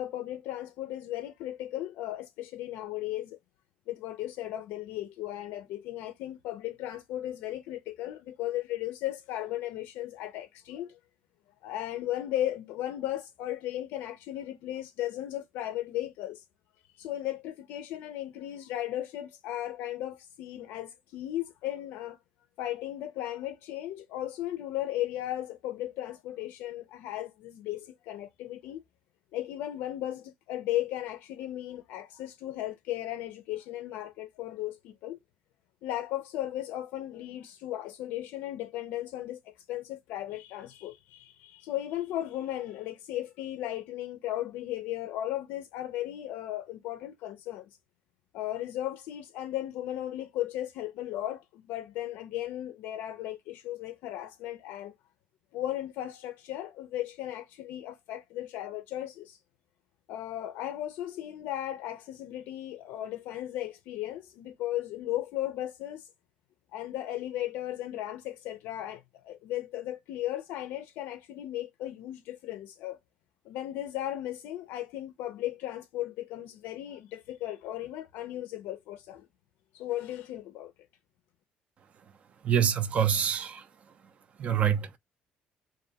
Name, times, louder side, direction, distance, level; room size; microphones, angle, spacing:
voice 1, 0.0-3.4 3.9-11.0 11.6-16.4 16.9-22.2 22.6-28.8 29.3-35.2 35.8-47.7 48.3-54.9 55.5-59.4 60.1-66.1 66.7-73.0 73.5-79.3 79.7-80.7, left 13 dB, 85° left, 0.3 m, -36 dB
voice 2, 82.4-83.6 84.4-85.0, right 8 dB, 40° right, 0.4 m, -26 dB
2.5 x 2.1 x 2.6 m
cardioid pair, 145°, 3 cm